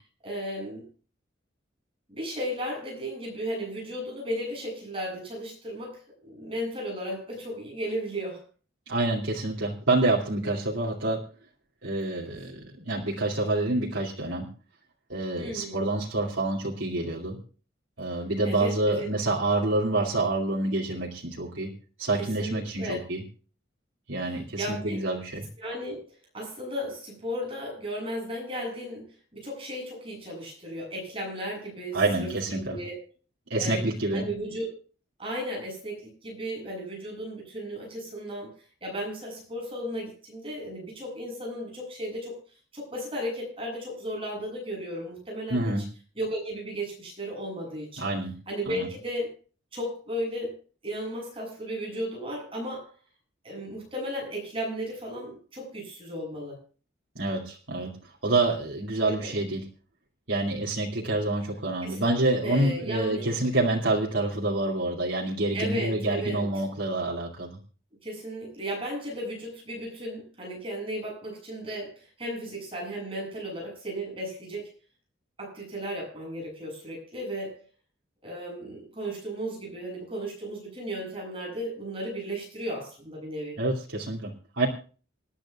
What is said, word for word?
Emm, bir şeyler dediğin gibi, hani, vücudunu belirli şekillerde çalıştırmak mental olarak da çok iyi gelebiliyor. Aynen, kesinlikle. Ben de yaptım birkaç defa. Hatta, eee, yani birkaç defa dediğim birkaç dönem. Hı Eee, hı. spordan sonra falan çok iyi geliyordu. Eee, bir de Evet, bazı evet. mesela ağrıların varsa ağrılarını geçirmek için çok iyi. Sakinleşmek için Kesinlikle. çok iyi. Yani Ya, kesinlikle bir güzel bir şey. yani, aslında sporda görmezden geldiğin birçok şeyi çok iyi çalıştırıyor. Eklemler gibi, Aynen, sırt kesinlikle. gibi, emm, Esneklik gibi. hani, vücut Aynen, esneklik gibi, hani, vücudun bütünlüğü açısından. Ya, ben mesela spor salonuna gittiğimde, hani, birçok insanın birçok şeyde çok çok basit hareketlerde çok zorlandığını görüyorum. Hı Muhtemelen hı. hiç yoga gibi bir geçmişleri olmadığı için. Aynen, Hani, belki aynen. de çok, böyle, inanılmaz kaslı bir vücudu var ama Emm, muhtemelen eklemleri falan çok güçsüz olmalı. Evet, evet. O da, eee, güzel bir Evet, şey değil. Yani esneklik her zaman çok önemli. Bence kesinlikle. onun, eee, Yani kesinlikle mental bir tarafı da var bu arada. Yani gerginliği ve evet, gergin evet. olmamakla da alakalı. Kesinlikle. Ya, bence de vücut bir bütün. Hani, kendine iyi bakmak için de hem fiziksel hem mental olarak seni besleyecek aktiviteler yapman gerekiyor sürekli ve, emm, konuştuğumuz gibi, hani, bu konuştuğumuz bütün yöntemler de bunları birleştiriyor aslında bir nevi. Evet, kesinlikle. Aynen.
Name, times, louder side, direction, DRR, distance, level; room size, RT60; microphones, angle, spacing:
voice 1, 0.2-0.9 2.1-8.4 15.4-15.9 18.4-19.1 22.2-22.9 24.2-25.0 25.6-26.0 26.3-33.0 33.6-34.8 35.2-42.4 42.7-45.7 46.1-48.1 48.5-49.4 49.7-50.6 50.8-52.9 53.4-56.6 59.1-59.3 61.8-63.4 65.5-66.6 68.0-74.7 75.4-77.6 78.2-83.6, equal, 25° right, -1 dB, 7.9 m, -35 dB
voice 2, 8.9-11.2 11.8-14.5 15.1-17.4 18.0-21.7 22.0-23.2 24.1-25.5 31.9-32.8 33.5-34.3 45.5-45.8 48.0-48.3 48.7-48.9 57.2-57.9 58.2-59.6 60.3-67.6 83.6-84.7, right 2 dB, 85° right, -2 dB, 2.6 m, -27 dB
27.0 x 10.5 x 2.4 m, 0.38 s
head